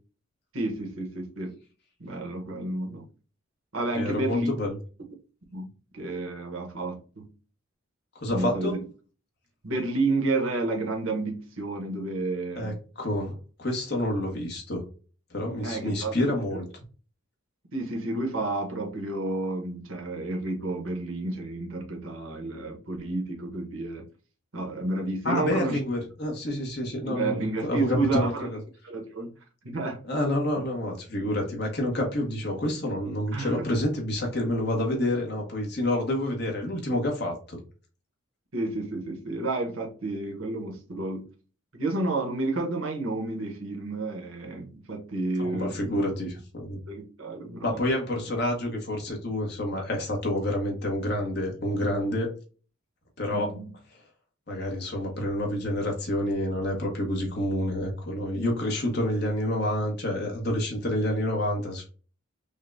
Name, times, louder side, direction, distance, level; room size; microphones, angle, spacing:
voice 1, 0.5-1.5 2.0-3.1 3.7-4.5 5.5-7.3 8.3-8.8 9.6-12.7 15.6-16.6 17.7-24.0 24.5-25.8 27.0-28.5 28.8-29.3 29.6-30.0 33.3-33.7 38.5-41.3 41.7-46.0 46.9-47.8 53.3-53.7, right 2 dB, 75° right, 1.3 m, -31 dB
voice 2, 4.0-4.7 8.2-8.8 12.5-14.8 15.3-16.6 25.2-28.6 30.1-37.6 45.4-46.8 47.6-52.3 53.2-53.5 54.5-61.8, left 1 dB, 50° left, 1.5 m, -28 dB
5.4 x 2.4 x 2.7 m
head